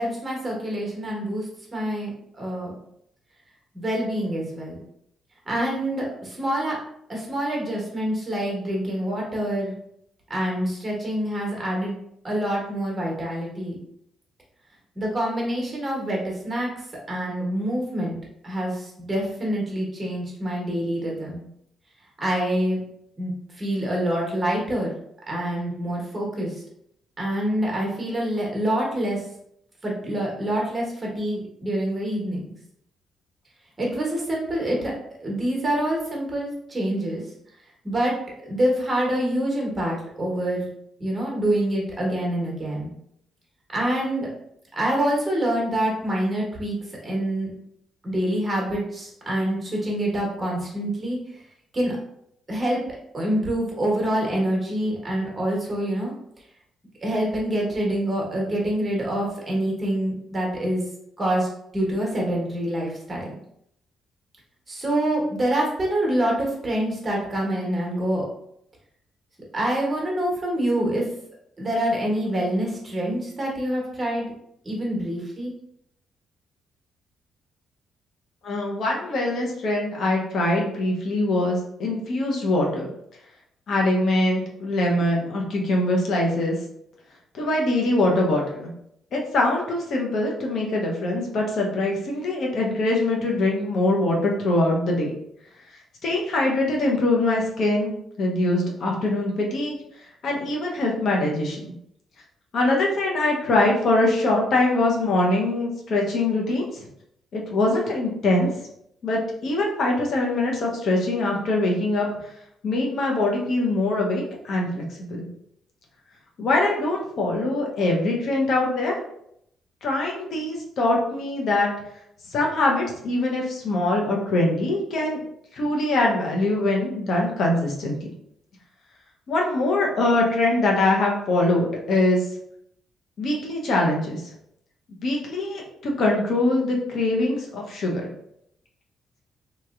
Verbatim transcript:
helps my circulation and boosts my uh, well-being as well. And small uh, small adjustments like drinking water and stretching has added a lot more vitality. The combination of better snacks and movement has definitely changed my daily rhythm. I feel a lot lighter and more focused, and I feel a le- lot less fat- lo- lot less fatigue during the evenings. It was a simple it These are all simple changes, but they've had a huge impact over, you know, doing it again and again. And I've also learned that minor tweaks in daily habits and switching it up constantly can help improve overall energy, and also, you know, help in get rid of, uh, getting rid of anything that is caused due to a sedentary lifestyle. So there have been a lot of trends that come in and go. I want to know from you if there are any wellness trends that you have tried even briefly. Uh, one wellness trend I tried briefly was infused water, adding mint, lemon, or cucumber slices to my daily water bottle. It sounds too simple to make a difference, but surprisingly, it encouraged me to drink more water throughout the day. Staying hydrated improved my skin, reduced afternoon fatigue, and even helped my digestion. Another trend I tried for a short time was morning stretching routines. It wasn't intense, but even five to seven minutes of stretching after waking up made my body feel more awake and flexible. While I don't follow every trend out there, trying these taught me that some habits, even if small or trendy, can truly add value when done consistently. One more uh, trend that I have followed is weekly challenges. Weekly to control the cravings of sugar.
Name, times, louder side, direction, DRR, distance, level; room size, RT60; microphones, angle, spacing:
voice 1, 0.0-2.7 3.7-4.8 5.4-6.8 7.1-9.7 10.3-12.0 12.2-13.8 14.9-16.7 17.1-18.2 18.4-21.4 22.2-22.8 23.2-24.9 25.3-26.6 27.2-29.2 29.8-32.5 33.8-34.9 35.2-37.2 37.8-40.7 41.0-42.9 43.7-44.3 44.8-47.5 48.0-51.2 51.7-52.0 52.5-52.8 53.1-56.1 57.0-60.8 61.2-61.5 61.7-63.3 64.7-68.3 69.5-71.1 71.6-74.3 74.6-75.5, right 1 dB, 25° right, -2 dB, 1.2 m, -26 dB
voice 2, 78.4-82.9 83.7-86.6 87.3-88.7 89.1-95.1 96.0-97.9 98.2-99.8 100.2-101.7 102.5-106.8 107.3-108.5 109.0-112.1 112.6-115.2 116.4-119.0 119.8-121.7 122.3-125.2 125.5-128.0 129.3-132.2 133.2-134.2 135.0-138.0, left 2 dB, 65° left, -1 dB, 0.8 m, -23 dB
2.9 x 2.9 x 2.4 m, 0.74 s
cardioid pair, 90°, 0 cm